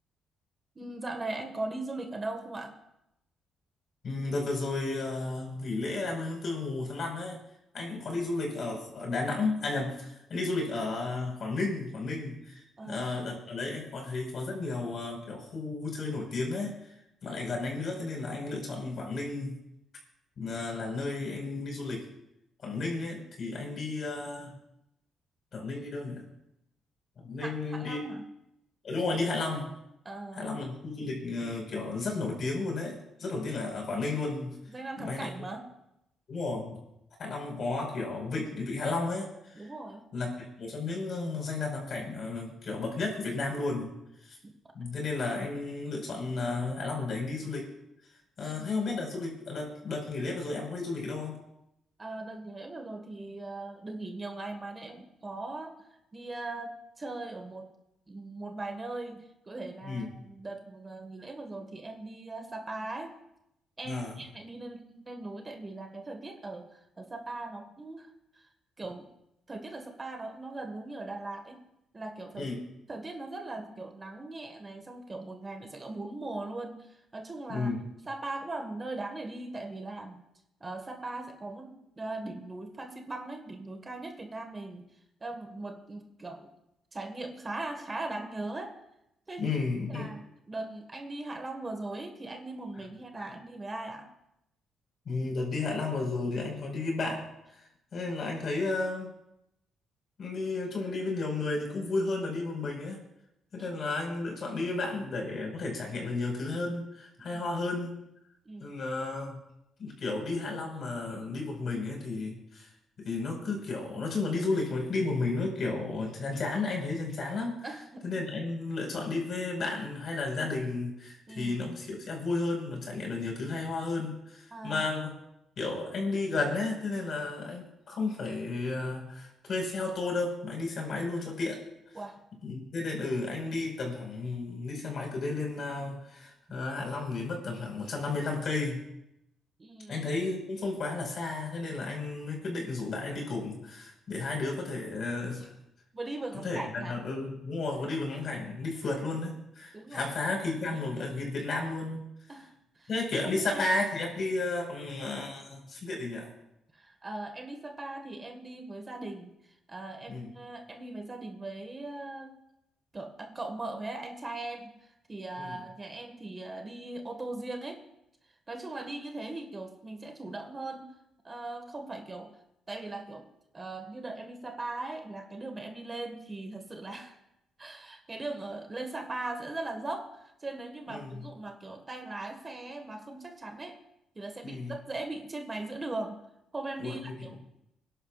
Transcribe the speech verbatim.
Ừ, dạo này anh có đi du lịch ở đâu không ạ? Ừ, đợt vừa rồi ờ, nghỉ lễ ba mươi tháng tư mùa một tháng năm đấy, anh cũng có đi du lịch ở, ở Đà Nẵng, à nhầm, anh đi du lịch ở Quảng Ninh Quảng Ninh Ờ, À, đợt ở đấy anh có thấy có rất nhiều ờ, kiểu khu vui chơi nổi tiếng đấy, mà lại gần anh nữa, thế nên là anh lựa chọn Quảng Ninh là, là nơi anh đi du lịch. Quảng Ninh ấy thì anh đi uh, Quảng Ninh đi đâu nhỉ? Quảng Hạ Hạ Ninh đi, Long à? ờ, đúng rồi, đi Hạ Long. Hạ Ờ, Long là khu du lịch ờ, kiểu rất nổi tiếng luôn đấy, rất nổi tiếng ở, ở Quảng Ninh luôn. danh lam thắng Mấy cảnh anh, mà. đúng rồi, Hạ Long có kiểu vịnh vịnh Hạ Long ấy, Đúng rồi. là một trong những ờ, danh lam thắng cảnh ờ, kiểu bậc nhất của Việt Nam luôn. Thế nên là anh lựa chọn ờ, Hạ Long để anh đi du lịch. Ờ, thế không biết là du lịch đợt, đợt nghỉ lễ vừa rồi em có đi du lịch ở đâu không? À, đợt nghỉ lễ vừa rồi thì ờ, được nghỉ nhiều ngày mà nên em cũng có đi ờ, chơi ở một một vài nơi. Cụ thể là Ừ. đợt ờ, nghỉ lễ vừa rồi thì em đi ờ, Sapa ấy. Em thì em À. lại đi lên lên núi tại vì là cái thời tiết ở ở Sapa nó cũng kiểu thời tiết ở Sapa nó nó gần giống như ở Đà Lạt ấy, là kiểu thời Ừ. thời tiết nó rất là kiểu nắng nhẹ này, xong kiểu một ngày nó sẽ có bốn mùa luôn. Nói chung Ừ. là Sapa cũng là một nơi đáng để đi tại vì là ờ, Sapa sẽ có một ờ, đỉnh núi Phan Xipang ấy, đỉnh núi cao nhất Việt Nam mình. Ờ, một, một kiểu trải nghiệm khá là khá là đáng nhớ ấy. Thế Ừ. thì không biết là đợt anh đi Hạ Long vừa rồi ấy, thì anh đi một mình hay là anh đi với ai ạ? Ừ. Đợt đi Hạ Long vừa rồi thì anh có đi với bạn, thế nên là anh thấy ờ, đi chung đi với nhiều người thì cũng vui hơn là đi một mình ấy. Thế nên là anh lựa chọn đi với bạn để có thể trải nghiệm được nhiều thứ hơn, hay ho hơn. Ừ. Nên là kiểu đi Hạ Long mà đi một mình ấy thì thì nó cứ kiểu, nói chung là đi du lịch mà đi một mình nó kiểu chán chán, anh thấy chán chán lắm. Thế nên là anh lựa chọn đi với bạn hay là gia đình thì Ừ. nó sẽ, sẽ vui hơn và trải nghiệm được nhiều thứ hay ho hơn. À. Mà kiểu anh đi gần ấy, thế nên là anh không phải ờ, thuê xe ô tô đâu, mà anh đi xe máy luôn cho tiện. Wow. Ừ, thế nên ừ, anh đi tầm khoảng, đi xe máy từ đây lên ờ, ờ, Hạ Long thì mất tầm khoảng một trăm năm mươi lăm cây. Anh Ừ. thấy cũng không quá là xa, thế nên là anh mới quyết định rủ bạn đi cùng, để hai đứa có thể ờ, Vừa đi vừa có ngắm thể cảnh là hả? ừ, đúng rồi, có đi vào ngắm cảnh, đi phượt luôn đấy, Đúng khám rồi. phá kỳ quan của ở Việt Nam luôn. Thế kiểu em đi Sapa ấy, thì em đi ờ, bằng ờ, phương tiện gì nhỉ? Ờ, em đi Sapa thì em đi với gia đình. Ờ, Ừ. em ờ, em đi với gia đình với ờ, cậu, à, cậu mợ với anh trai em. Thì ờ, Ừ. nhà em thì ờ, đi ô tô riêng ấy. Nói chung là đi như thế thì kiểu mình sẽ chủ động hơn. Ờ, không phải kiểu, tại vì là kiểu ờ, như đợt em đi Sapa ấy, là cái đường mà em đi lên thì thật sự là cái đường ở lên Sapa sẽ rất là dốc, cho nên nếu như mà ví Ừ. dụ mà kiểu tay lái xe ấy mà không chắc chắn ấy thì nó sẽ Ừ. bị rất dễ bị chết máy giữa đường. Hôm em Ủa, đi là thế thì kiểu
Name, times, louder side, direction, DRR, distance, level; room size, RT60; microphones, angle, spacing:
voice 1, 0.7-2.7 12.8-13.0 17.3-17.4 27.4-28.2 30.0-30.5 34.7-35.7 39.5-40.1 44.4-44.5 48.4-48.7 52.0-57.7 58.1-63.1 63.8-68.5 68.8-69.1 69.5-71.6 71.9-72.5 72.9-77.7 78.1-80.2 80.6-84.9 85.2-86.5 86.9-88.8 89.3-89.6 89.9-94.1 103.6-103.8 107.2-107.4 108.4-108.7 117.6-118.1 121.3-121.6 124.5-124.8 131.9-132.2 139.6-140.0 145.9-146.9 148.9-149.0 149.7-151.1 152.3-152.9 153.2-153.6 156.7-159.3 159.7-162.3 162.9-164.7 165.1-167.8 168.5-170.9 171.2-172.3 172.7-173.3 173.5-177.2 177.6-183.8 184.1-186.2 186.5-187.4, right 2 dB, 25° right, 5 dB, 1.6 m, -39 dB
voice 2, 4.0-7.4 7.7-16.9 17.2-19.6 20.4-22.0 22.6-24.5 25.5-26.2 27.2-28.0 28.8-29.7 30.4-34.5 35.0-35.3 36.3-36.8 37.2-39.7 40.1-43.9 44.2-44.4 44.7-47.7 48.4-51.4 59.8-60.1 63.8-64.2 72.3-72.6 77.5-77.8 89.4-90.1 95.0-97.2 97.5-99.1 100.2-103.0 103.5-107.9 108.6-109.4 109.8-112.7 113.0-117.6 118.0-125.1 125.6-131.6 132.4-138.8 139.9-145.5 146.3-152.0 152.9-156.3 160.1-160.3 165.4-165.6 180.9-181.3 184.4-184.7 186.8-187.4, left 3 dB, 55° left, 0 dB, 5.0 m, -33 dB
28.0 x 11.0 x 2.5 m, 0.82 s
cardioid pair, 90°, 0 cm